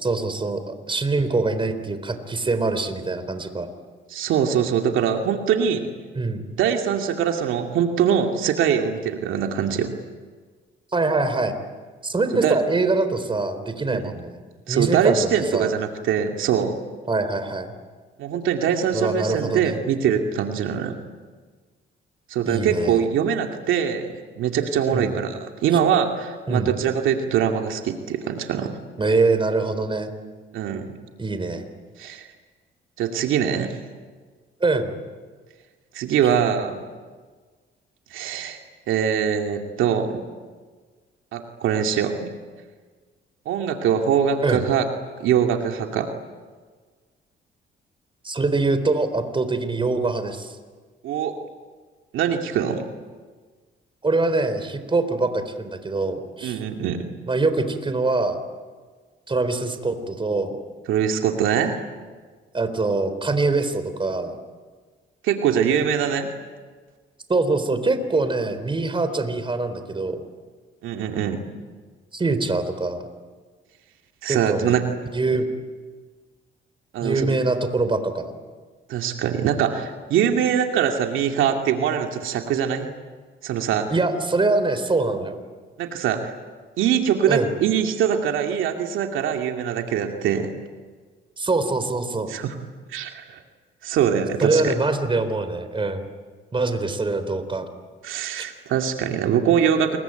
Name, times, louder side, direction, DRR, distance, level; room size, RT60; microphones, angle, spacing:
voice 1, 0.0-3.7 6.2-6.4 10.9-11.5 12.0-14.4 14.7-15.3 15.5-15.7 17.1-17.7 18.9-19.7 22.4-23.0 24.9-25.2 26.5-26.7 29.0-30.1 31.2-31.7 34.6-34.9 44.4-44.6 48.2-50.6 54.0-56.6 57.3-58.4 59.3-60.6 62.5-64.4 67.3-70.2 72.1-73.0 74.3-74.8 75.1-75.5 77.0-78.4 83.9-85.4 87.3-87.5 91.4-92.3 94.4-96.1 96.5-97.7 98.4-98.5, right 3 dB, 25° right, 9 dB, 3.9 m, -24 dB
voice 2, 4.1-5.9 6.6-10.0 12.3-12.6 13.9-14.1 14.7-16.8 18.2-21.0 22.3-28.7 30.5-30.9 32.0-32.3 33.0-33.8 35.9-36.8 38.1-38.6 38.9-40.2 41.3-42.3 43.5-44.9 45.2-46.1 51.0-51.3 52.1-52.8 56.4-57.1 60.9-61.8 65.2-66.4 70.8-71.4 74.2-74.8 76.9-77.4 78.9-82.9 83.4-83.9 85.8-86.4 86.8-90.5 92.3-92.5 92.9-93.4 93.8-94.7 98.0-100.0, right 8 dB, 85° right, 4 dB, 2.5 m, -23 dB
28.0 x 22.5 x 9.2 m, 1.4 s
cardioid pair, 90°, 20 cm